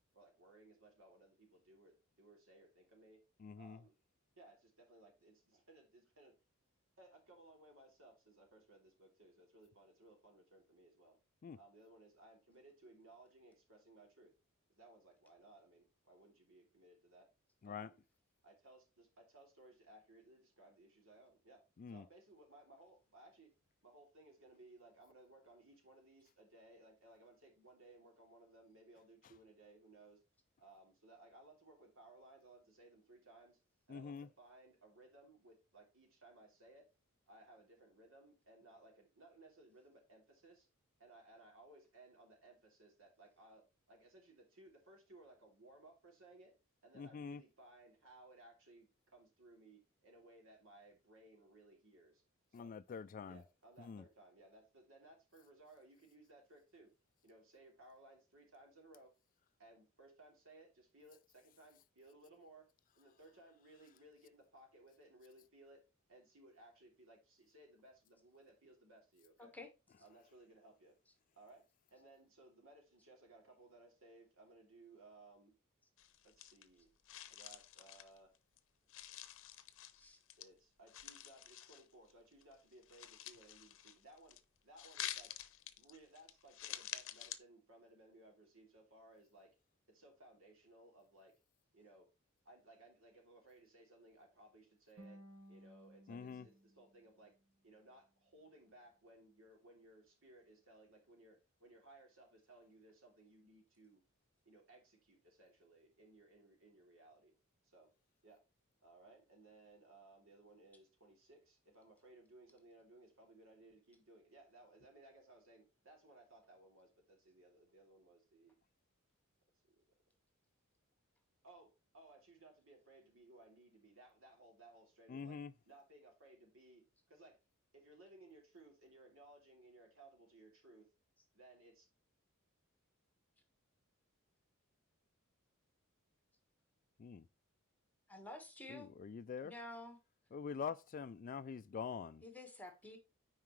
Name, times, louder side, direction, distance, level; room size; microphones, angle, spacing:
voice 1, 0.1-3.2 3.6-3.9 4.3-6.3 7.0-11.2 11.5-14.3 14.7-17.3 17.6-18.0 18.4-23.5 23.8-30.2 30.6-33.6 33.9-36.9 37.3-40.7 41.0-46.5 46.8-52.2 52.6-52.7 53.2-56.9 57.2-59.1 59.6-62.7 63.0-65.8 66.1-69.5 70.0-71.0 71.4-71.6 71.9-75.5 76.2-76.9 77.3-78.3 80.4-84.4 84.6-85.3 85.8-89.5 89.9-91.3 91.7-92.1 92.4-95.2 95.5-97.3 97.6-104.0 104.4-107.3 107.6-107.9 108.2-108.4 108.8-118.5 119.7-119.8 121.4-125.4 125.7-127.4 127.7-130.9 131.3-131.8, right 2 dB, 65° right, 3.0 m, -62 dB
voice 2, 3.4-3.8 11.4-11.6 17.6-17.9 21.8-22.0 33.9-34.3 47.0-47.4 52.5-53.4 53.8-54.0 96.1-96.5 125.1-125.5 137.0-137.2 138.7-139.5 140.3-142.2, left 6 dB, 40° left, 0.3 m, -45 dB
sound 1, 76.0-76.8 77.0-78.6 78.9-80.5 80.9-82.1 82.4-84.4 84.8-87.4, left 12 dB, 65° left, 0.7 m, -49 dB
Clean G str pluck, 95.0-98.1, equal, 90° right, 1.7 m, -60 dB
voice 3, 138.1-138.9 139.4-140.0 142.2-143.0, left 1 dB, 5° left, 1.4 m, -51 dB
9.4 x 4.8 x 3.2 m
head